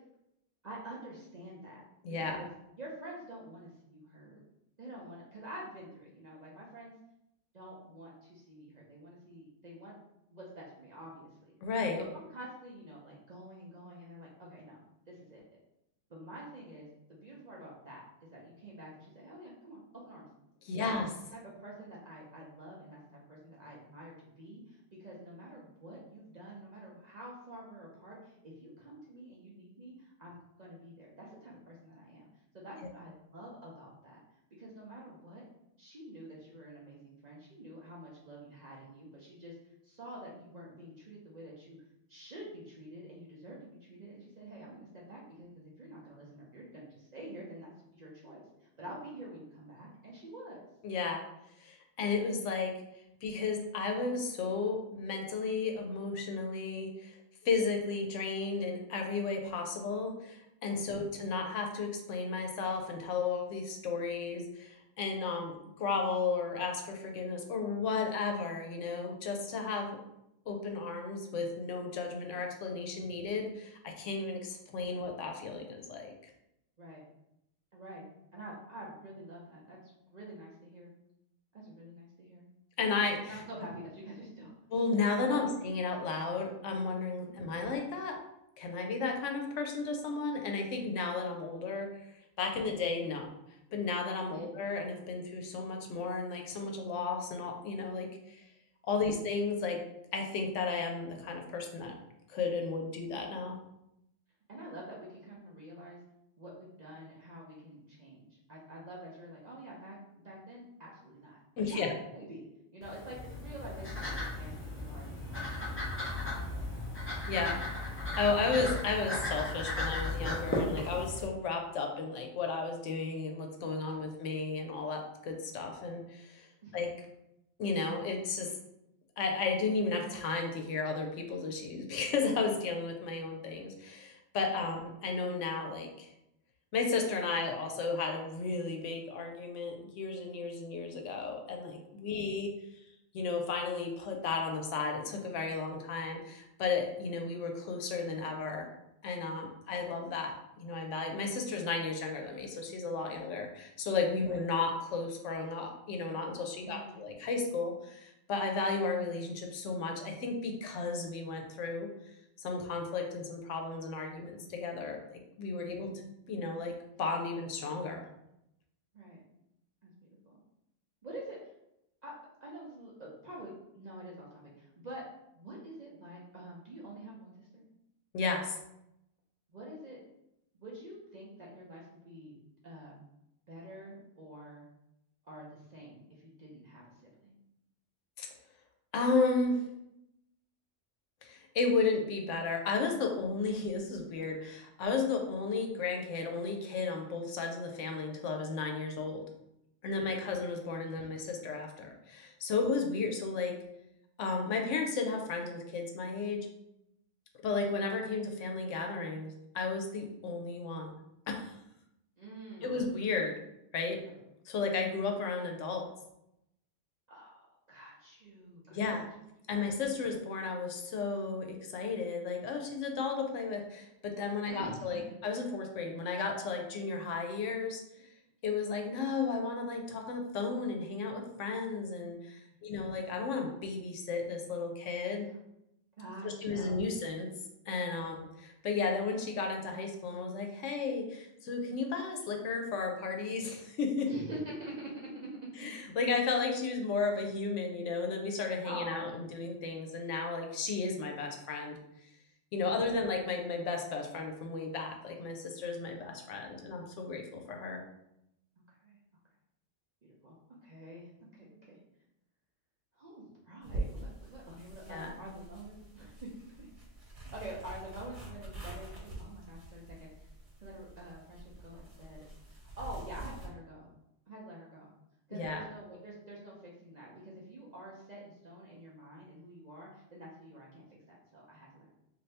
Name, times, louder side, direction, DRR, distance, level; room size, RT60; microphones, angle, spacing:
voice 1, 0.6-1.8 2.1-2.5 2.8-4.4 4.8-6.9 7.5-9.9 10.3-11.6 12.0-15.4 16.1-20.3 20.8-21.0 21.3-32.3 32.5-34.2 34.6-35.4 35.8-41.8 42.1-50.6 60.7-61.0 76.8-77.0 77.7-78.1 78.3-79.8 80.1-80.9 81.5-82.5 83.3-84.5 85.3-85.5 87.3-87.4 94.3-94.5 104.5-106.0 106.4-115.8 116.2-116.8 123.9-124.2 126.6-126.8 134.4-134.6 142.2-142.3 149.7-149.8 154.2-154.4 156.6-157.2 168.9-169.2 169.8-170.4 171.0-171.4 172.0-172.1 172.4-175.0 175.3-177.6 179.5-180.0 180.5-182.3 182.6-183.0 183.5-184.7 185.2-186.9 187.2-187.4 201.0-201.1 212.2-212.8 214.0-214.2 217.1-219.1 219.5-219.6 224.5-225.1 232.6-232.9 236.0-237.0 237.9-238.3 244.0-245.5 248.6-249.1 257.3-257.4 258.7-259.0 260.0-260.4 260.6-261.8 262.9-266.7 267.0-270.3 270.6-272.2 272.5-273.9 274.3-274.9 275.3-281.9, right 1 dB, 50° right, -4 dB, 0.6 m, -47 dB
voice 2, 2.0-2.4 11.6-12.0 20.6-21.1 50.8-51.2 51.6-52.7 53.2-57.2 57.4-70.0 70.5-76.1 82.8-83.4 84.7-88.1 88.6-92.1 92.4-93.3 93.7-98.4 98.8-99.8 100.1-101.9 102.3-103.6 111.6-111.9 117.3-117.8 118.2-126.5 126.7-126.9 127.6-128.5 129.2-136.1 136.7-142.5 143.1-148.7 149.0-161.9 162.4-166.7 167.0-168.1 178.1-178.6 188.2-188.3 188.9-189.7 191.2-199.2 199.8-203.5 204.2-206.5 207.4-210.9 211.3-211.5 212.6-213.3 213.7-214.0 214.5-215.8 218.7-219.1 219.5-228.1 228.4-235.3 236.2-237.3 237.7-244.1 245.6-251.8 252.5-257.8 264.9-265.1 275.3-275.6, left 4 dB, 80° left, 3 dB, 0.9 m, -34 dB
sound 1, 112.8-121.2, left 2 dB, 15° left, 0.4 m, -36 dB
sound 2, 263.6-273.5, right 2 dB, 65° right, 1.3 m, -45 dB
2.7 x 2.6 x 3.2 m, 0.82 s
omnidirectional pair, 1.3 m